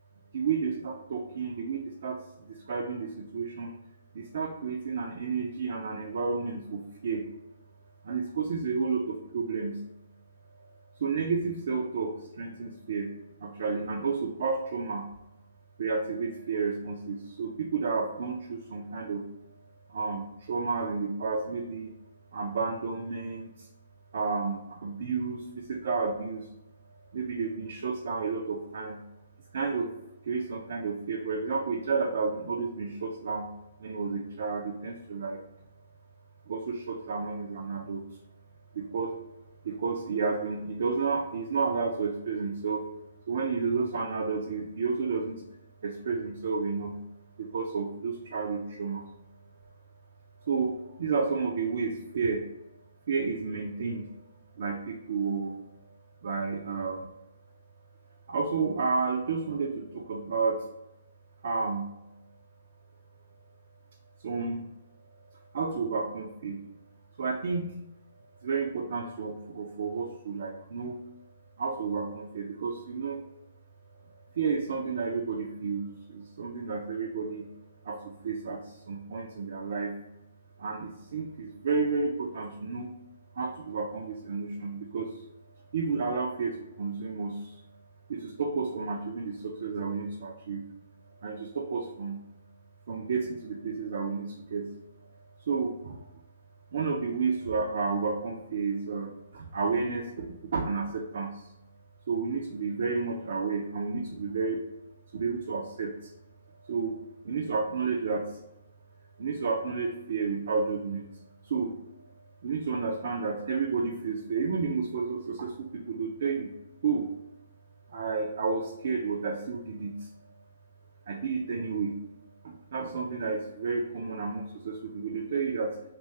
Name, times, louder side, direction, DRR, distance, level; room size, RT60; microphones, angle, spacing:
voice 1, 0.3-3.7 4.1-7.3 8.0-9.8 11.0-13.1 13.4-15.0 15.8-19.2 19.9-21.9 22.3-23.7 24.1-26.5 27.1-29.0 29.5-29.9 30.2-33.5 33.8-35.4 36.5-38.0 38.7-39.3 39.6-42.9 43.3-45.4 45.8-46.9 47.4-49.1 50.4-52.4 53.1-54.2 54.6-55.6 56.2-57.1 58.3-60.7 61.4-61.9 64.2-64.7 65.5-66.6 67.2-67.7 68.4-71.0 71.6-73.2 74.3-77.5 77.8-79.9 80.6-82.9 83.3-85.2 85.7-87.6 88.1-90.7 91.2-92.2 92.9-94.7 95.4-96.0 96.7-101.5 102.1-104.6 105.1-106.1 106.6-108.4 109.2-111.0 111.4-111.7 112.4-116.5 116.8-117.1 117.9-120.1 121.1-121.9 122.4-125.8, right 4 dB, 60° right, 1 dB, 0.3 m, -31 dB
2.6 x 2.2 x 3.1 m, 0.88 s
figure-of-eight pair, 130°, 0 cm